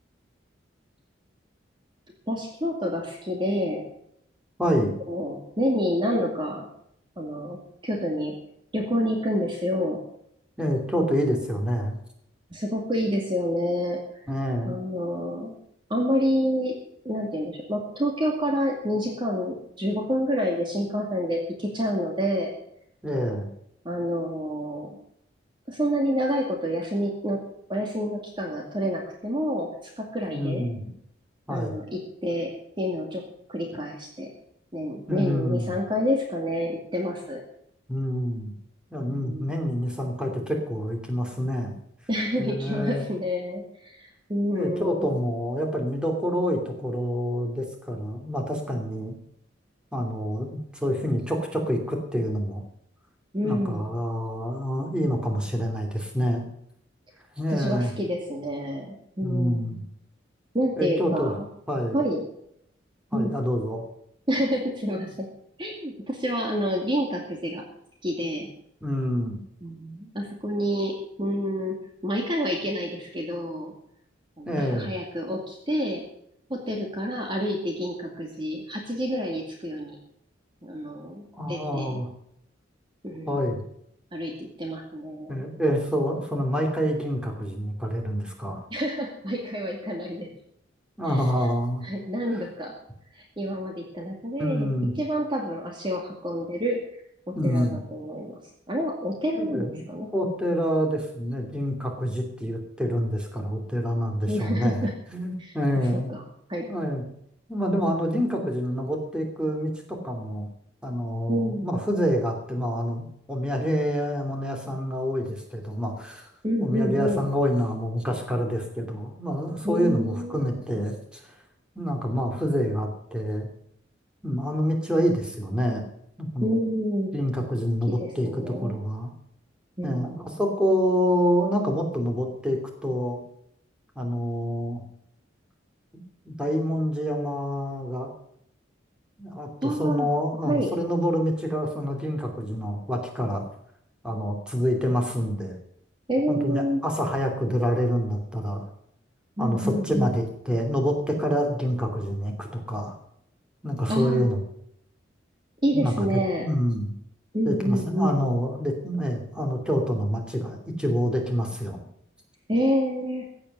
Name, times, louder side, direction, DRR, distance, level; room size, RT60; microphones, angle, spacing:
voice 1, 2.3-3.8 4.6-4.8 5.1-6.7 7.2-8.4 8.7-10.0 12.5-14.0 14.7-15.5 15.9-16.7 17.0-22.5 23.8-24.9 25.7-27.4 27.7-30.6 31.5-32.5 32.8-33.2 33.5-34.3 34.7-37.4 39.1-39.6 42.1-45.2 53.3-53.9 57.5-59.8 60.5-61.4 61.9-62.2 63.1-63.3 64.3-65.3 65.6-67.6 68.0-68.5 69.6-71.8 72.0-73.7 74.4-76.0 76.5-80.0 80.6-82.0 83.0-83.4 84.1-85.4 88.7-90.3 91.1-91.2 91.8-92.7 93.1-94.7 95.0-96.8 97.3-98.4 98.7-100.1 104.3-104.9 105.4-105.5 105.9-106.2 106.5-106.7 107.7-108.1 111.3-111.9 116.4-117.3 119.6-120.5 126.4-127.2 127.9-128.8 129.8-130.3 139.6-140.1 140.4-140.7 146.1-146.8 149.4-150.1 153.9-154.3 155.6-156.5 157.3-158.3 162.5-163.3, equal, 25° right, 1 dB, 2.3 m, -28 dB
voice 2, 4.6-4.9 10.6-12.0 14.3-14.8 23.0-23.5 30.3-30.9 31.5-31.7 35.1-35.7 37.9-38.5 38.9-41.7 42.4-43.1 44.5-49.2 49.9-52.6 53.4-56.4 57.4-57.9 59.2-59.8 60.8-61.3 61.7-62.0 63.1-63.8 68.8-69.4 74.5-74.9 81.3-82.1 83.3-83.6 85.3-88.6 91.0-91.8 94.4-94.9 97.3-97.8 99.3-99.8 100.1-106.1 106.7-107.0 107.5-110.5 110.8-116.3 116.6-121.2 121.7-123.5 124.2-125.8 126.2-126.6 127.1-129.1 129.8-133.2 133.9-134.8 136.2-138.1 139.2-143.5 144.0-145.5 146.3-148.6 149.4-152.9 153.6-154.4 155.7-156.1 156.3-156.9 157.4-161.8, equal, 5° right, 2 dB, 3.0 m, -27 dB
16.0 x 8.9 x 6.7 m, 0.72 s
head